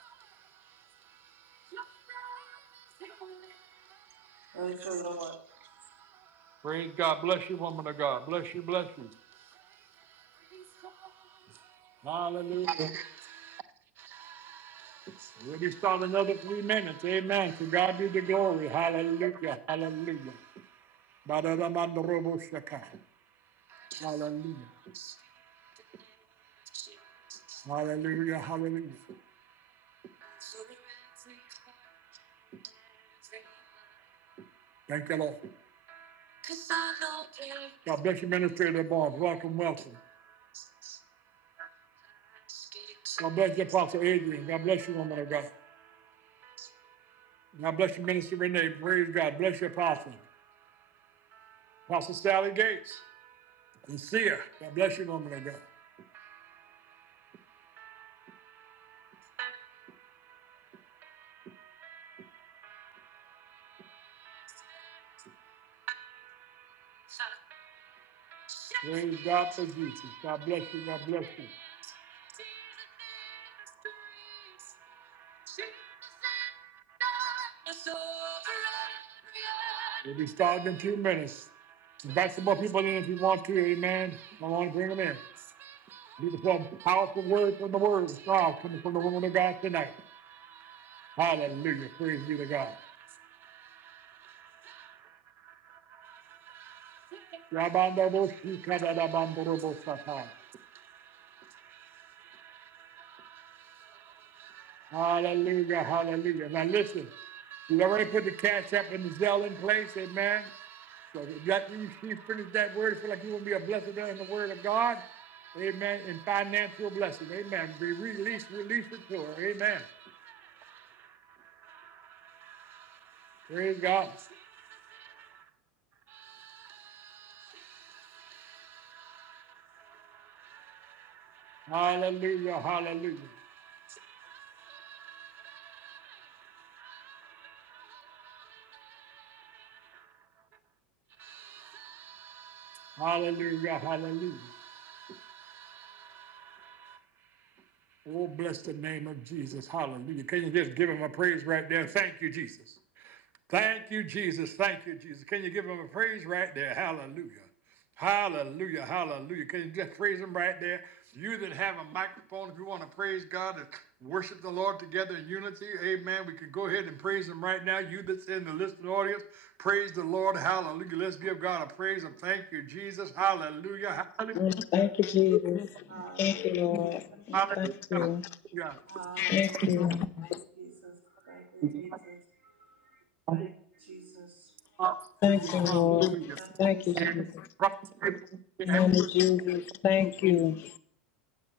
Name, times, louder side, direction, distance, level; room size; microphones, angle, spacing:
voice 1, 0.0-4.6 5.8-13.6 14.0-23.0 23.7-26.2 26.6-41.0 41.6-41.7 42.0-50.9 51.3-125.5 126.1-140.1 141.2-147.0 148.1-153.2 153.5-157.5 158.0-174.4 177.3-178.1 178.5-178.8 181.6-182.0 183.3-183.5 184.8-185.0 185.3-186.4 186.9-187.3 187.6-187.7 188.0-188.2 188.7-188.8, right 9 dB, 35° right, 0.7 m, -34 dB
voice 2, 4.5-5.4 173.9-174.0 174.3-175.4 175.9-176.8 178.9-179.8 180.5-182.2 182.4-183.0 183.3-183.5 183.8-184.5 186.4-186.9, right 5 dB, 75° right, 3.0 m, -43 dB
voice 3, 174.3-175.7 176.2-177.0 177.3-178.2 179.2-180.4 185.2-186.2 186.6-187.2 188.7-190.8, left 10 dB, 40° left, 0.6 m, -27 dB
8.6 x 7.5 x 6.1 m
figure-of-eight pair, 90°, 6 cm